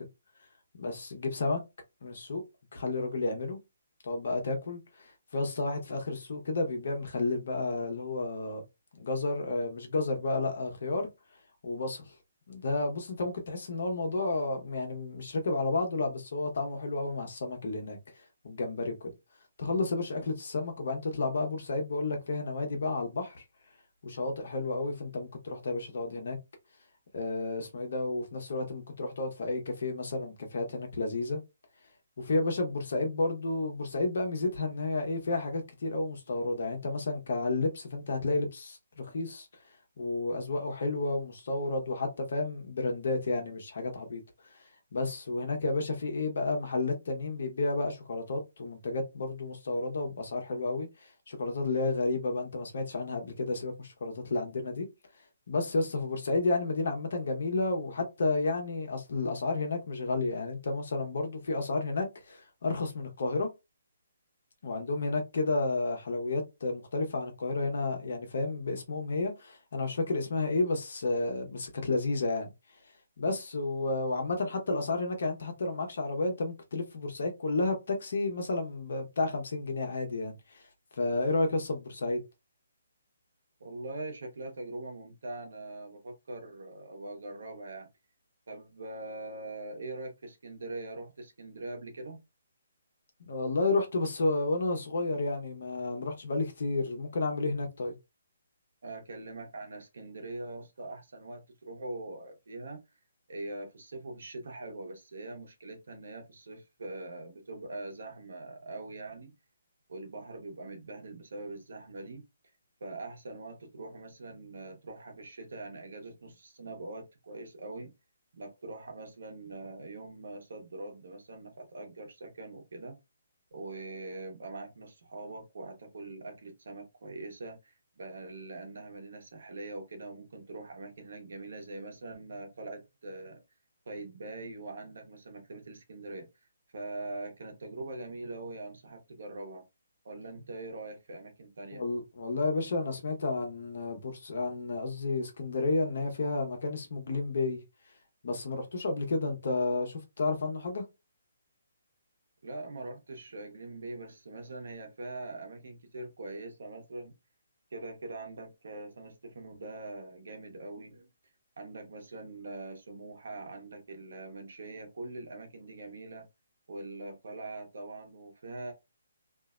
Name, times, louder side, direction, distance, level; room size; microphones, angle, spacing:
voice 1, 0.8-1.6 2.0-2.4 2.7-3.6 4.0-8.6 8.9-11.1 11.6-12.1 12.5-18.0 18.4-19.1 19.6-23.4 24.0-26.4 27.1-31.4 32.2-39.5 40.0-44.2 44.5-44.6 44.9-54.9 55.5-63.5 64.6-72.5 73.2-80.6 81.0-82.2 93.2-97.9 141.7-147.6 148.2-150.8, left 3 dB, 65° left, 0.9 m, -31 dB
voice 2, 83.6-87.9 88.5-92.2 98.8-102.8 103.3-109.3 109.9-112.2 112.8-117.9 118.3-123.0 123.5-133.4 133.9-136.3 136.7-139.6 140.0-141.8 152.4-157.1 157.7-161.1 161.6-166.3 166.7-168.7, right 2 dB, 70° right, 0.9 m, -42 dB
2.6 x 2.0 x 2.4 m
hypercardioid pair, 150°, 0 cm